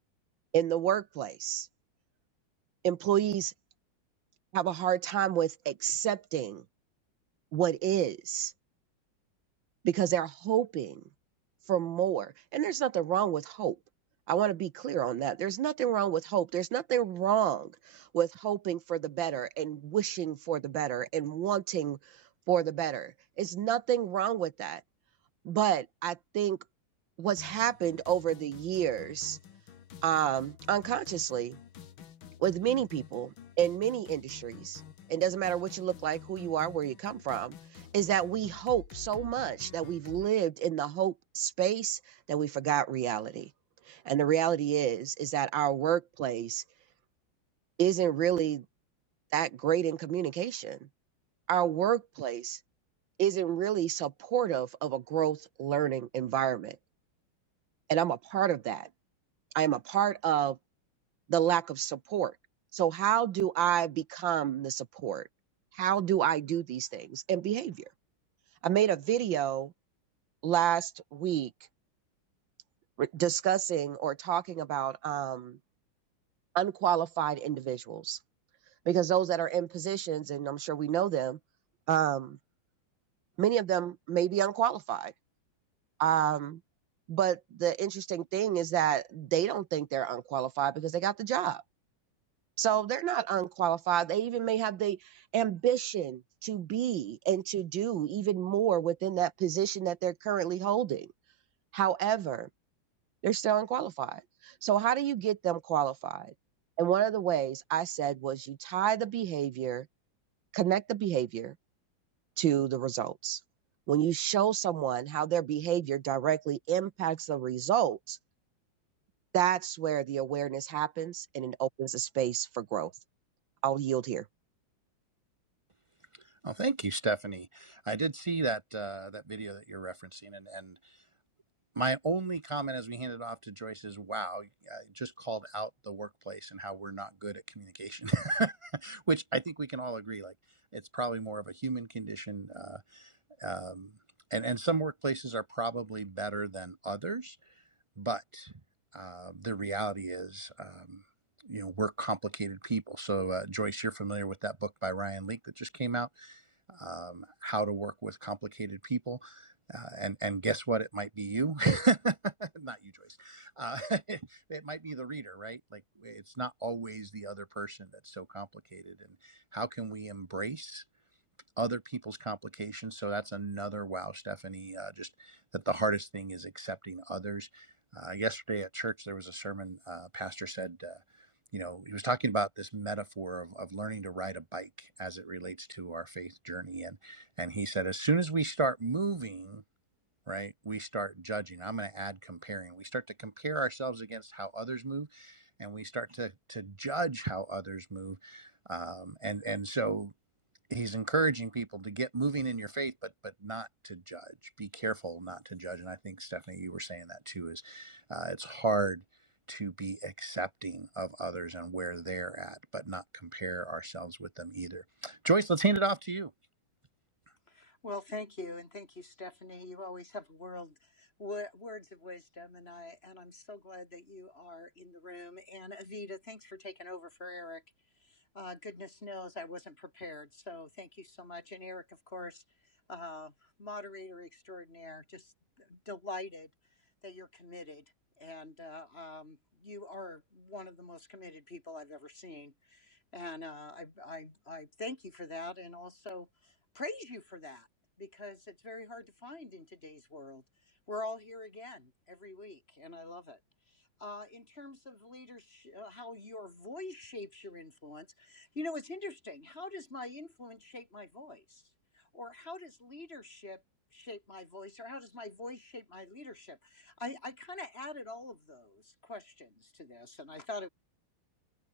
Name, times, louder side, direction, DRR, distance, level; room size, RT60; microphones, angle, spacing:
voice 1, 0.5-1.7 2.8-3.5 4.5-6.6 7.5-8.5 9.8-11.0 11.7-13.8 14.3-17.7 17.9-22.0 22.5-23.1 23.4-24.8 25.4-26.6 27.2-29.4 30.0-31.6 32.4-34.8 35.1-37.5 37.9-42.0 42.3-43.5 43.9-46.6 47.8-48.6 49.3-50.8 51.5-52.6 53.2-56.8 57.9-58.9 59.5-60.6 61.3-62.3 62.7-65.2 65.8-67.8 68.6-69.7 70.4-71.5 73.0-75.6 76.5-78.2 78.9-81.4 81.9-82.4 83.4-85.1 86.0-86.6 87.1-91.6 92.6-95.0 95.3-101.1 101.7-102.5 103.2-104.2 104.6-106.3 106.8-109.8 110.5-111.5 112.4-113.4 113.9-118.2 119.3-122.9 123.6-124.2, right 11 dB, 75° right, 1.6 m, -29 dB
sound 1, 27.4-40.3, left 9 dB, 80° left, 2.2 m, -49 dB
voice 2, 126.4-130.7 131.8-140.3 140.7-143.1 143.4-143.9 144.3-147.4 148.0-148.5 148.9-151.0 151.4-156.4 156.7-162.8 163.2-169.0 169.2-170.8 171.6-177.7 177.9-181.0 181.5-189.6 190.3-200.1 200.7-203.1 203.4-209.0 209.5-216.3, right 3 dB, 55° right, 0.3 m, -34 dB
voice 3, 217.5-227.6 228.0-232.4 232.9-236.5 237.0-237.8 238.2-247.7 248.0-250.4 250.9-253.4 254.0-261.6 261.9-263.6 263.9-270.7, left 2 dB, 30° left, 3.8 m, -44 dB
open air
omnidirectional pair, 2.2 m